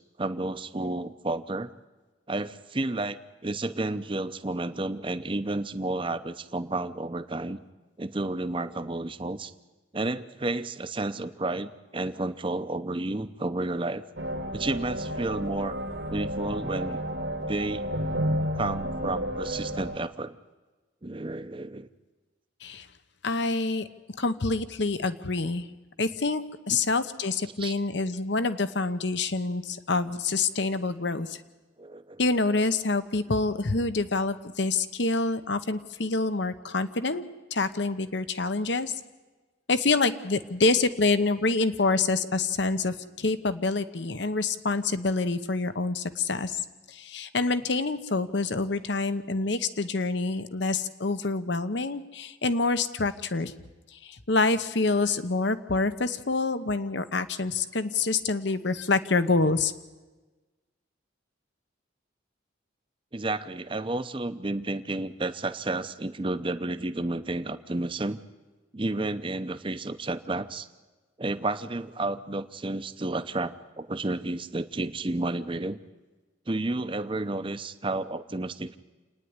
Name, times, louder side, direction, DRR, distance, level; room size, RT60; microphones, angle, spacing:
voice 1, 0.2-1.7 2.3-3.2 3.4-7.6 8.0-9.5 9.9-14.0 14.5-15.8 16.1-17.0 17.5-17.8 18.6-20.3 21.0-21.9 26.7-26.8 27.6-27.7 31.8-32.2 63.1-68.2 68.7-70.7 71.2-75.8 76.5-78.8, right 2 dB, 25° right, 11 dB, 0.7 m, -31 dB
sound 1, 14.2-20.0, equal, 75° right, 2.2 m, -31 dB
voice 2, 23.2-23.9 24.2-25.7 26.0-31.4 32.2-37.2 37.5-39.0 39.7-46.6 46.9-53.5 53.9-59.7, left 3 dB, 65° left, 12 dB, 1.0 m, -27 dB
27.5 x 10.0 x 9.6 m, 1.2 s
head